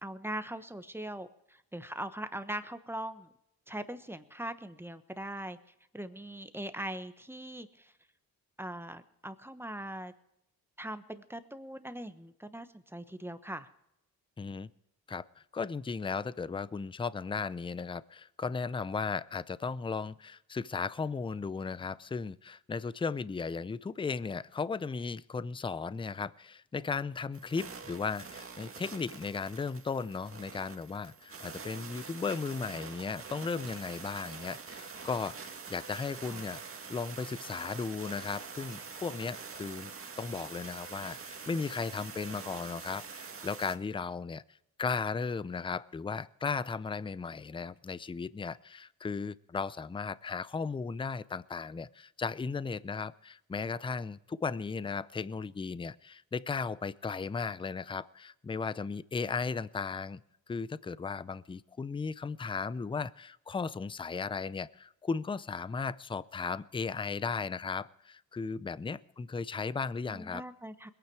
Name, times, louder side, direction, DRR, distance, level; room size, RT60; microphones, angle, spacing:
voice 1, 0.0-3.3 3.7-5.6 5.9-7.9 8.6-10.1 10.8-13.7 36.2-36.4 68.8-69.0 70.1-70.9, right 1 dB, 5° right, 10 dB, 1.0 m, -41 dB
voice 2, 14.4-14.7 15.1-36.6 36.9-39.9 40.2-44.4 44.8-60.2 60.5-70.4, left 5 dB, 15° left, 18 dB, 0.5 m, -36 dB
sound 1, 27.3-43.8, right 5 dB, 35° right, 1.8 m, -45 dB
21.5 x 9.2 x 4.8 m, 0.79 s
cardioid pair, 85°, 36 cm